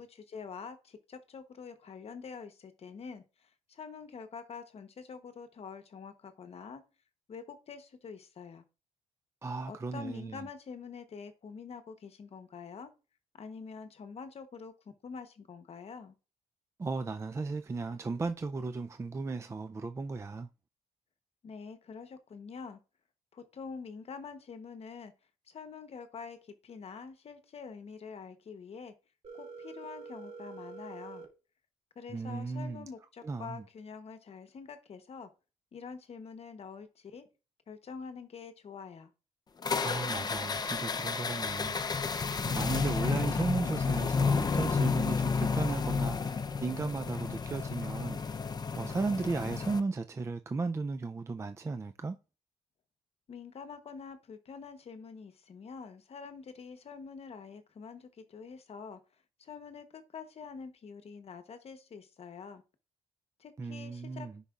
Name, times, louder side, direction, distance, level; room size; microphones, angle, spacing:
voice 1, 0.0-6.8 7.3-8.6 9.7-12.9 13.3-14.7 15.0-16.1 21.4-22.8 23.3-25.1 25.5-28.9 29.3-31.3 32.0-35.3 35.7-37.2 37.7-39.1 53.3-59.0 59.4-62.6 63.4-64.3, left 5 dB, 50° left, 0.9 m, -46 dB
voice 2, 9.4-10.5 16.8-20.5 32.1-32.9 33.2-33.6 39.8-41.9 42.5-48.4 48.8-52.2 63.6-64.4, right 3 dB, 20° right, 0.4 m, -35 dB
Telephone, 29.2-31.2, right 5 dB, 55° right, 2.1 m, -46 dB
sound 1, 39.6-49.8, left 5 dB, 30° left, 0.6 m, -31 dB
9.9 x 5.4 x 2.4 m
cardioid pair, 100°, 13 cm